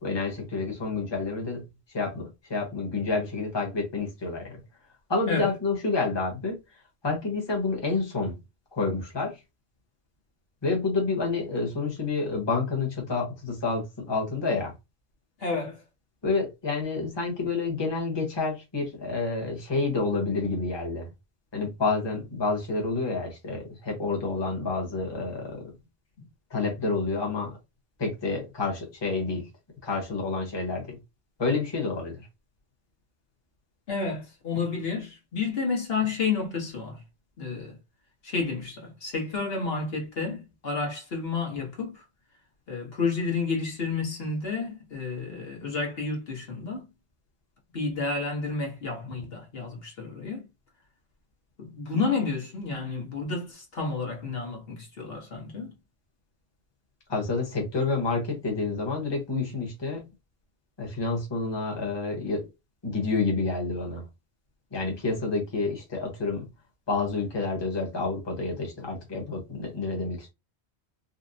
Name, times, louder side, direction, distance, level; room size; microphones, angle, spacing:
voice 1, 0.0-1.6 1.9-4.6 5.1-6.6 7.0-8.4 8.7-9.4 10.6-14.7 16.2-21.1 21.5-25.7 26.5-27.6 28.0-29.5 29.8-31.0 31.4-32.3 57.1-60.0 60.8-62.5 62.8-64.1 64.7-66.5 66.9-70.3, left 3 dB, 25° left, 1.0 m, -29 dB
voice 2, 15.4-15.8 33.9-37.0 37.4-37.8 38.2-42.0 42.7-46.9 47.7-50.5 51.6-55.7, left 4 dB, 65° left, 1.2 m, -30 dB
4.0 x 2.1 x 2.6 m
omnidirectional pair, 1.1 m